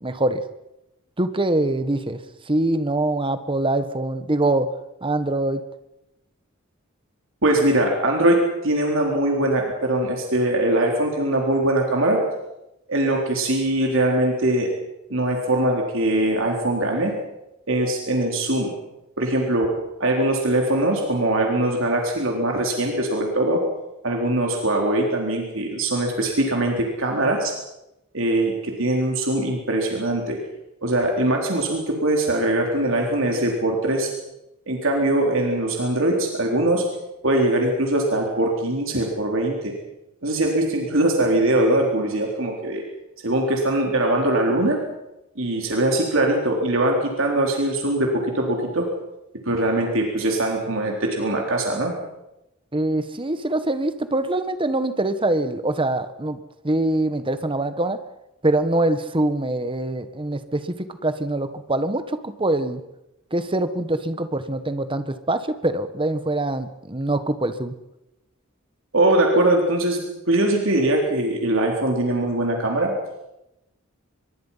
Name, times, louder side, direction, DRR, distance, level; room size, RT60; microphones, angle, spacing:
voice 1, 0.0-0.4 1.2-2.2 2.5-4.7 5.0-5.6 52.7-56.4 56.6-58.0 58.4-62.8 63.3-67.7, right 2 dB, 25° right, 11 dB, 1.4 m, -24 dB
voice 2, 7.4-12.2 12.9-14.7 15.1-17.1 17.7-18.7 19.2-19.7 20.0-23.6 24.0-27.5 28.1-30.4 30.8-34.1 34.7-36.8 37.2-39.7 40.2-42.8 43.2-44.8 45.4-48.9 49.5-51.9 68.9-72.9, right 1 dB, 70° right, 0 dB, 3.9 m, -21 dB
25.0 x 22.0 x 5.8 m, 0.90 s
head